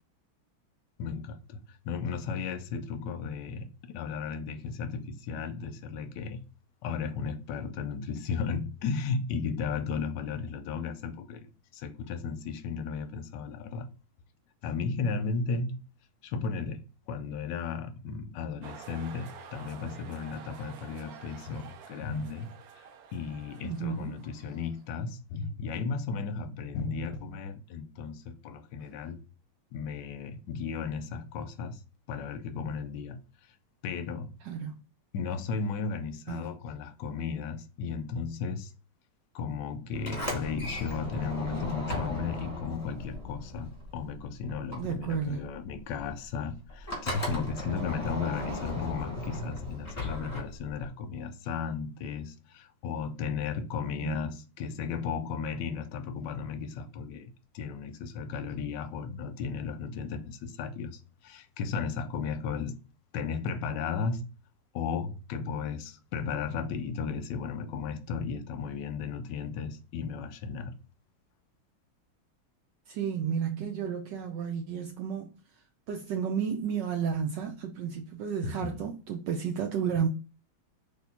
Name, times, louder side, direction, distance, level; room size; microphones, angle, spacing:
voice 1, 1.0-6.4 6.8-13.9 14.6-15.8 16.2-22.5 22.7-22.9 23.1-29.2 29.7-31.8 32.1-33.5 33.8-34.3 35.1-38.7 39.3-62.8 63.1-64.3 64.7-70.7 78.4-78.9, left 5 dB, 70° left, 1.1 m, -35 dB
sound 1, 18.6-24.9, right 7 dB, 90° right, 0.8 m, -49 dB
voice 2, 23.6-24.2 34.4-34.8 36.3-36.4 44.8-45.6 54.0-54.2 72.9-75.4 75.9-80.1, right 7 dB, 75° right, 1.1 m, -32 dB
Sliding door, 39.9-44.2 44.5-50.9, left 2 dB, 20° left, 1.1 m, -36 dB
3.5 x 2.9 x 4.0 m
omnidirectional pair, 2.2 m